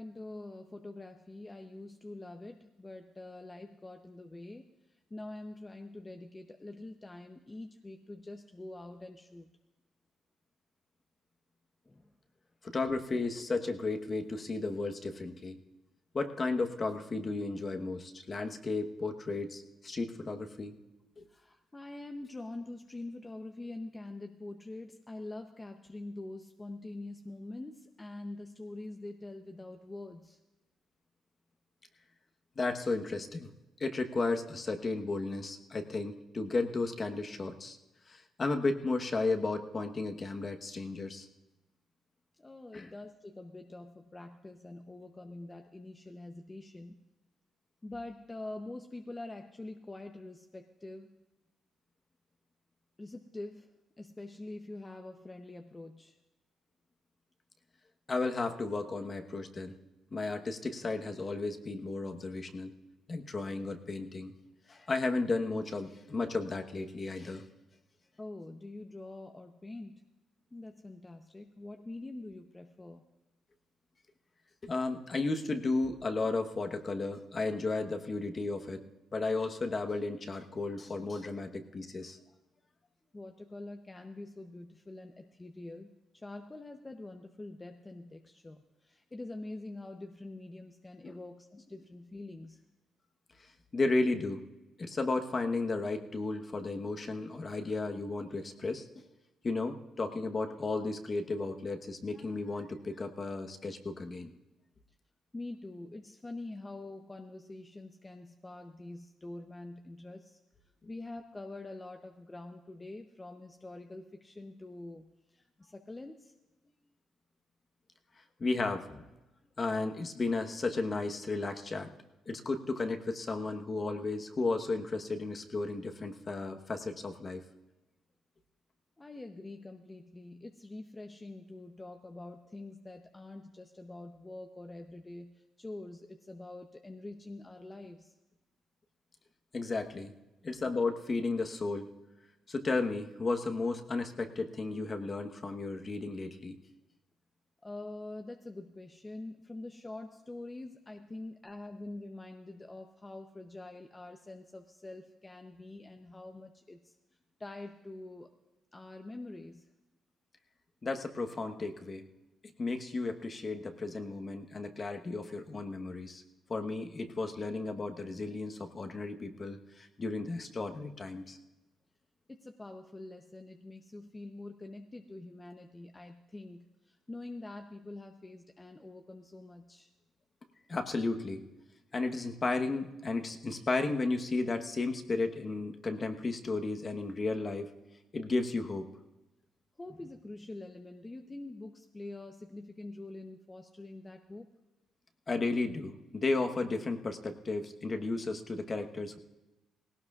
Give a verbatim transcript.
Into photography. I used to love it, but uh, life got in the way. Now I'm trying to dedicate a little time each week to just go out and shoot. Photography is such a great way to see the world differently. What kind of photography do you enjoy most? Landscape, portraits, street photography? I am drawn to street photography and candid portraits. I love capturing those spontaneous moments and the stories they tell without words. That's so interesting. It requires a certain boldness, I think, to get those candid shots. I'm a bit more shy about pointing a camera at strangers. Oh, it does take a bit of a practice and overcoming that initial hesitation. But uh, most people are actually quite respective, receptive, especially if you have a friendly approach. I will have to work on my approach then. My artistic side has always been more observational, like drawing or painting. I haven't done much of much of that lately either. Oh, do you draw or paint? That's fantastic. What medium do you prefer? Um, I used to do a lot of watercolor. I enjoyed the fluidity of it, but I also dabbled in charcoal for more dramatic pieces. Watercolor can be so beautiful and ethereal. Charcoal has that wonderful depth and texture. It is amazing how different mediums can evoke such different feelings. They really do. It's about finding the right tool for the emotion or idea you want to express. You know, talking about all these creative outlets is making me want to pick up a sketchbook again. Me too. It's funny how conversations can spark these dormant interests. We have covered a lot of ground today, from historical fiction to succulents. We have, and it's been a, such a nice, relaxed chat. It's good to connect with someone who always, who also interested in exploring different fa- facets of life. I agree completely. It's refreshing to talk about things that aren't just about work or everyday chores, it's about enriching our lives. Exactly. It's about feeding the soul. So tell me, what's the most unexpected thing you have learned from your reading lately? Uh, that's a good question. From the short stories, I think I have been reminded of how fragile our sense of self can be and how much it's tied to our memories. That's a profound takeaway. It makes you appreciate the present moment and the clarity of your own memories. For me, it was learning about the resilience of ordinary people during the extraordinary times. It's a powerful lesson. It makes you feel more connected to humanity, I think, knowing that people have faced and overcome so much. Absolutely. And it is inspiring and it's inspiring when you see that same spirit in contemporary stories and in real life. It gives you hope. Hope is a crucial element. Do you think books play a significant role in fostering that hope? I really do. They offer different perspectives, introduce us to the characters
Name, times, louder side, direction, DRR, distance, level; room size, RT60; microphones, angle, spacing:
voice 1, 0.0-9.5 11.9-12.1 21.3-30.4 42.4-47.0 47.8-51.1 53.0-56.2 68.2-70.1 70.5-73.0 83.1-92.6 105.3-110.4 110.9-116.3 129.0-138.2 147.6-157.0 157.4-158.3 158.7-159.7 172.3-179.9 189.8-194.5, left 2 dB, 20° left, 5 dB, 0.7 m, -45 dB
voice 2, 12.6-15.6 16.1-20.8 21.2-21.3 32.6-33.5 33.8-37.8 38.1-41.3 42.7-42.9 58.1-59.8 60.1-62.7 63.1-64.3 64.7-67.4 74.6-78.8 79.1-82.2 91.0-91.2 93.4-94.4 94.8-98.9 99.4-104.3 118.4-119.0 119.6-121.9 122.3-127.4 139.5-140.1 140.4-141.9 142.5-146.6 160.8-162.1 162.6-166.2 166.5-171.4 180.7-181.5 181.9-187.7 188.1-188.9 195.3-199.2, left 3 dB, 35° left, 5 dB, 1.1 m, -34 dB
18.5 x 17.0 x 2.4 m, 1.0 s
cardioid pair, 90°, 0 cm